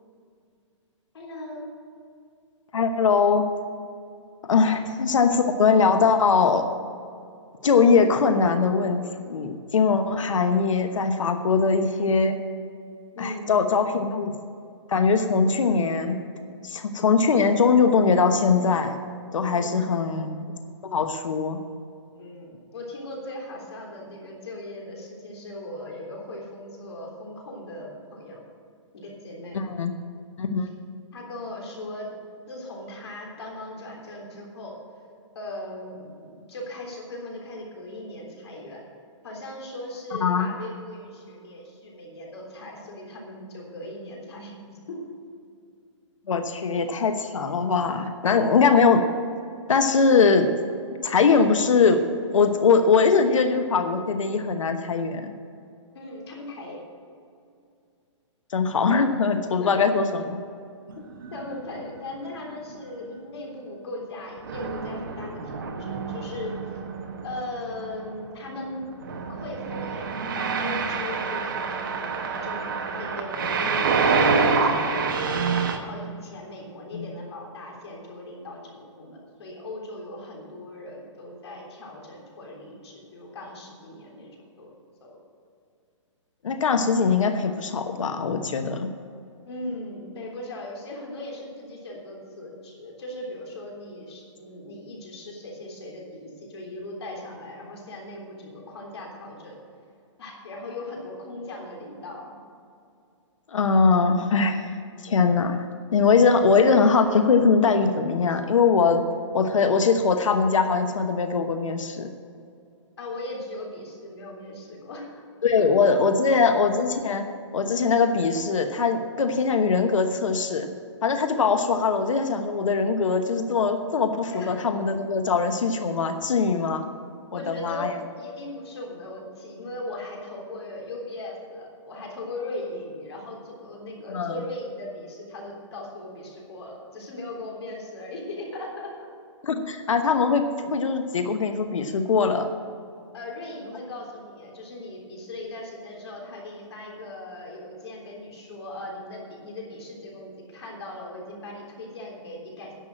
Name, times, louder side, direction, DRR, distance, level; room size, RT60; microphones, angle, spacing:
voice 1, 1.1-1.7 4.6-4.7 13.1-13.6 19.5-20.0 22.1-28.4 28.9-29.6 31.1-32.1 32.5-34.7 35.4-38.8 39.2-45.0 55.9-56.8 59.6-59.9 61.3-66.5 67.2-68.8 69.3-72.7 72.9-84.8 85.0-85.2 89.5-99.6 100.2-102.4 113.0-115.2 115.6-116.4 124.3-124.6 127.3-139.1 143.1-152.8, left 2 dB, 55° left, -1 dB, 3.5 m, -38 dB
voice 2, 2.7-3.5 4.5-6.6 7.6-9.0 9.3-12.4 13.2-14.3 14.9-16.2 16.6-19.0 19.3-20.6 20.8-21.6 29.5-29.9 30.4-30.7 40.2-40.5 46.3-49.0 49.7-50.5 51.0-52.0 52.3-55.3 58.5-60.2 76.9-77.1 86.4-88.9 103.5-104.7 105.0-105.7 105.9-109.0 109.3-112.1 115.4-117.2 117.5-120.7 121.0-126.8 127.3-128.0 134.1-134.4 139.4-142.5, left 5 dB, 85° left, 7 dB, 1.1 m, -21 dB
sound 1, 60.9-62.8 64.4-75.8, right 4 dB, 45° right, 1.2 m, -27 dB
10.5 x 7.5 x 7.7 m, 2.4 s
hypercardioid pair, 180°, 16 cm